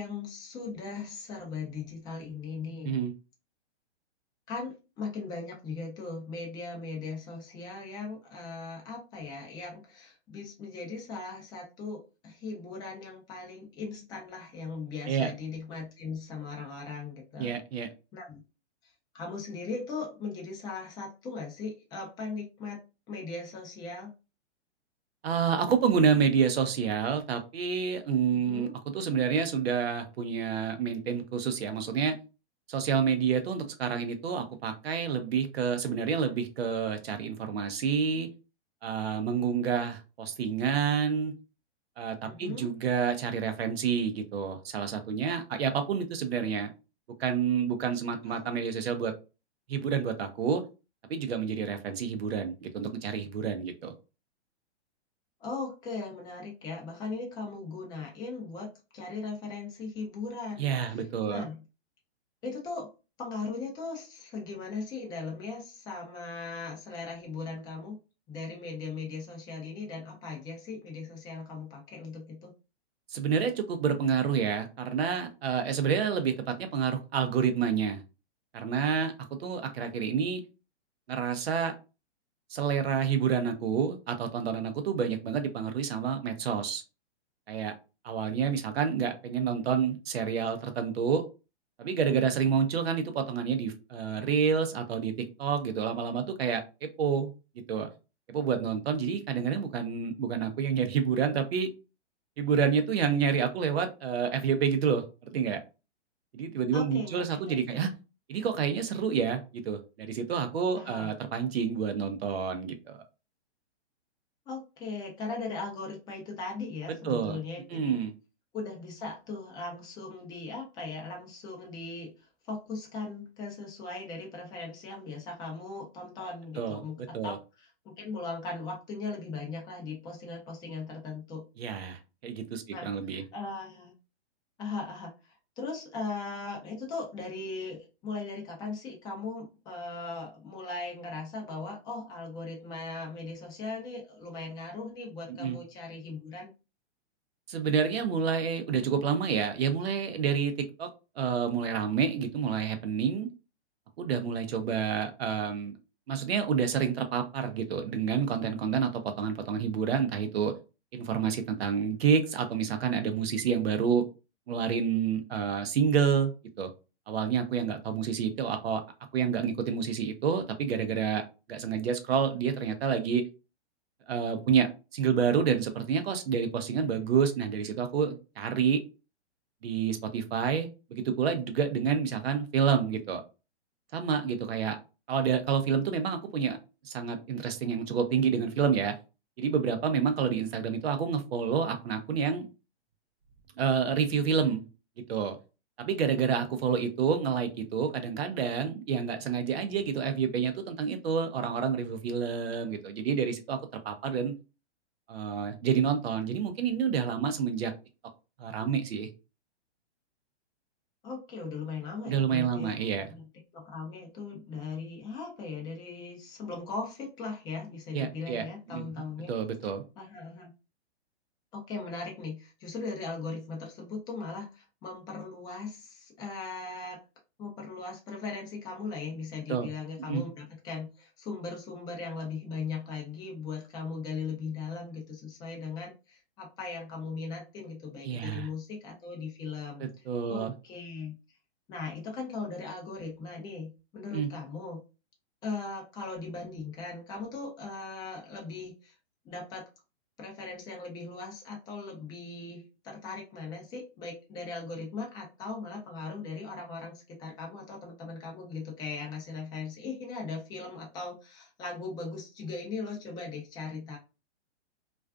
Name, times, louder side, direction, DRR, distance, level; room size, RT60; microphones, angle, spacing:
voice 1, 0.0-3.0 4.5-17.5 18.1-18.4 18.8-24.1 28.3-28.7 42.2-42.7 48.3-48.4 55.4-61.6 62.4-62.9 63.2-68.0 68.3-72.5 106.7-107.9 110.7-111.1 114.5-118.0 118.5-131.4 132.7-133.9 134.6-146.5 211.0-212.8 213.1-213.3 213.5-219.3 220.0-220.5 221.5-227.0 227.4-241.2 241.7-244.8 245.4-248.9 249.2-249.7 250.2-264.0, left 4 dB, 10° left, -1 dB, 0.5 m, -39 dB
voice 2, 17.4-17.9 25.2-32.2 32.7-38.3 38.8-41.3 42.0-46.7 47.2-49.1 49.7-50.6 51.1-53.9 60.6-61.4 73.1-78.0 78.5-79.1 79.4-80.4 81.1-81.7 82.5-86.8 87.5-87.7 88.0-91.2 91.8-97.3 97.7-97.9 98.3-101.7 102.4-105.6 106.3-107.9 108.3-113.0 117.0-117.4 117.7-118.1 126.6-127.4 131.6-133.2 145.4-145.6 147.5-150.9 151.2-153.3 154.0-155.7 156.1-160.5 160.9-164.0 164.5-166.3 166.6-166.7 167.1-168.8 169.1-171.2 171.5-173.2 174.1-178.8 179.6-183.2 183.9-184.8 185.1-186.6 186.8-188.9 189.4-192.5 193.6-194.6 195.1-195.4 195.8-203.6 203.8-204.3 205.1-207.7 208.4-209.1 212.1-213.1 217.9-218.9 219.3-219.8 229.5-229.7 230.1-230.3 238.0-238.5 239.8-240.5 244.1-244.3, right 7 dB, 65° right, 8 dB, 0.6 m, -28 dB
2.4 x 2.3 x 2.3 m, 0.30 s
hypercardioid pair, 130°, 34 cm